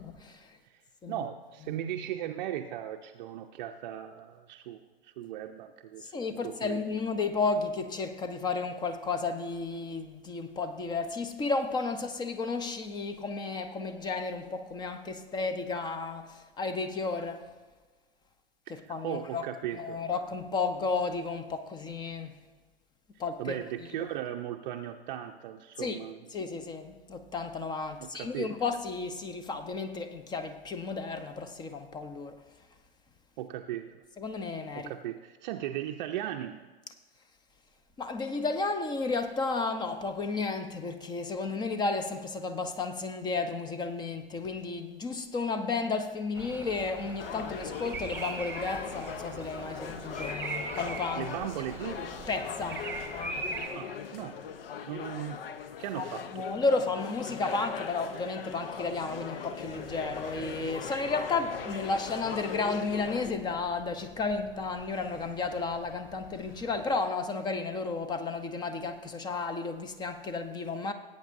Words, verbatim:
No, se mi dici che merita, ci do un'occhiata su, sul web anche questo. Sì, forse è uno dei pochi che cerca di fare un qualcosa di, di un po' diverso. Si ispira un po', non so se li conosci come, come genere, un po' come anche estetica, ai The Cure, che fanno Oh, un ho rock, capito. eh, rock un po' gotico, un po' così, un po' Vabbè, The alternativo. Cure è molto anni ottanta, insomma. Sì, sì, sì, sì, ottanta novanta, Ho sì, lui un capito. po' si, si rifà, ovviamente in chiave più moderna, però si rifà un po' a loro. Ho capito. Secondo me Ho merita. capito. Senti, e degli italiani? Ma degli italiani in realtà no, poco e niente, perché secondo me l'Italia è sempre stata abbastanza indietro musicalmente, quindi giusto una band al femminile, ogni tanto mi ascolto le Bambole Pezza, non so se le hai mai sentite, quando Le fanno bambole qui? Pezza. Ah, no. Non- Che hanno fatto? Eh, Loro fanno musica punk, però ovviamente punk italiano, quindi un po' più leggero. E sono in realtà nella scena underground milanese da, da circa venti anni, ora hanno cambiato la, la cantante principale, però no, sono carine, loro parlano di tematiche anche sociali, le ho viste anche dal vivo, ma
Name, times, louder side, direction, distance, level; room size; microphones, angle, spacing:
voice 1, 0.0-0.6 1.0-1.2 6.0-17.5 18.7-19.4 19.7-22.4 23.2-23.6 25.8-26.0 26.3-32.4 34.2-34.9 38.0-51.3 52.3-52.9 56.0-56.1 56.3-70.9, left 4 dB, 15° left, 0.6 m, -33 dB
voice 2, 1.1-6.8 18.7-20.0 23.4-26.2 28.0-28.5 33.4-34.0 34.7-36.6 51.2-52.0 53.7-54.4 54.9-55.4 55.8-56.4, right 11 dB, 45° right, 0.6 m, -37 dB
Bird vocalization bird call bird song, 46.4-53.7, right 3 dB, 5° right, 1.3 m, -40 dB
sound 1, 47.2-63.3, left 7 dB, 65° left, 0.8 m, -40 dB
sound 2, 59.6-67.0, left 1 dB, 30° left, 3.2 m, -51 dB
17.5 x 8.5 x 2.6 m
hypercardioid pair, 115°, 31 cm